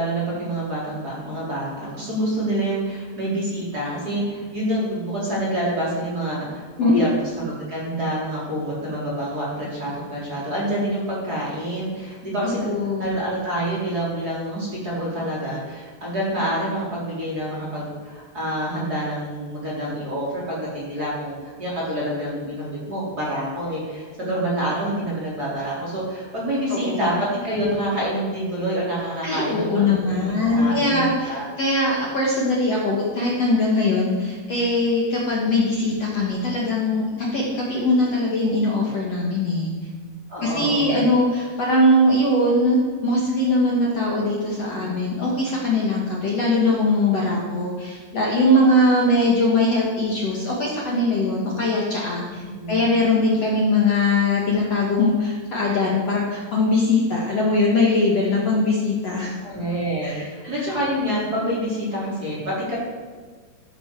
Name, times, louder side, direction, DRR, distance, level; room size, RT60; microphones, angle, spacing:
voice 1, 0.0-7.1 7.4-12.7 13.0-31.5 40.3-41.0 52.4-52.8 59.4-62.7, right 1 dB, 20° right, -6 dB, 3.9 m, -27 dB
voice 2, 12.4-13.1 26.7-27.1 29.2-31.3 31.6-39.7 40.4-42.8 43.0-59.3 60.0-60.6, left 2 dB, 70° left, -3 dB, 1.5 m, -21 dB
14.0 x 12.0 x 4.8 m, 1.5 s
omnidirectional pair, 5.9 m